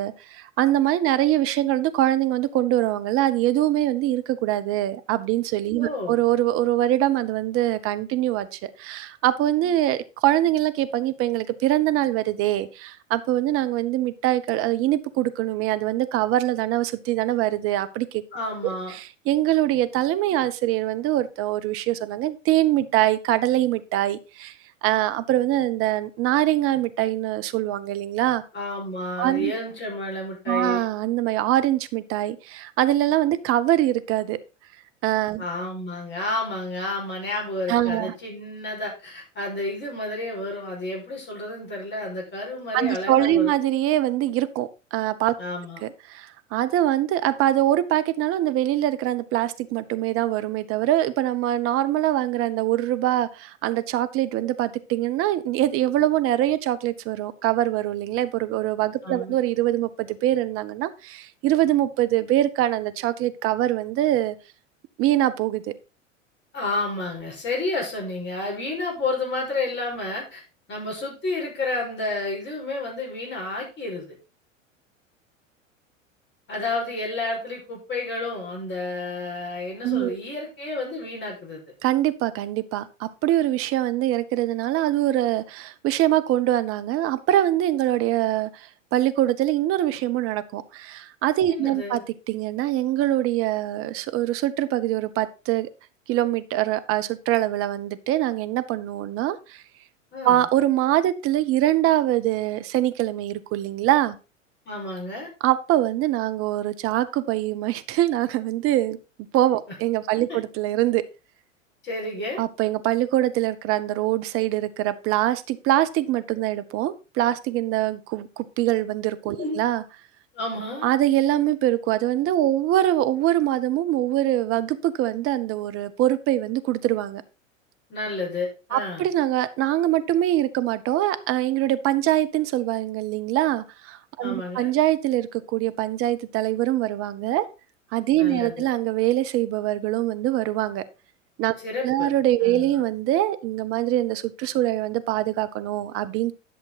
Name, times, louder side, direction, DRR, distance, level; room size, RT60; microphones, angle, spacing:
voice 1, 0.0-18.2 18.9-24.5 24.8-28.4 29.2-29.5 30.5-34.4 35.0-35.4 37.7-38.1 42.7-45.3 45.8-64.4 65.0-65.6 79.8-80.2 81.8-92.0 92.3-95.7 96.1-99.6 100.2-104.2 105.4-109.0 109.3-111.0 112.4-119.8 120.8-127.2 128.7-137.4 137.9-140.8 141.4-146.3, right 14 dB, 35° right, 12 dB, 0.9 m, -23 dB
voice 2, 5.8-6.2 18.3-18.9 28.5-30.8 35.4-43.5 45.4-45.8 59.0-59.5 66.5-70.4 70.7-74.2 76.5-81.6 91.5-92.0 100.1-100.5 104.7-105.3 111.8-112.4 119.4-119.6 120.3-120.9 127.9-129.1 134.2-134.7 138.2-138.7 141.6-142.1 142.4-142.7, left 2 dB, 30° left, -1 dB, 5.7 m, -30 dB
11.0 x 6.3 x 4.0 m, 0.30 s
figure-of-eight pair, 90°, 39 cm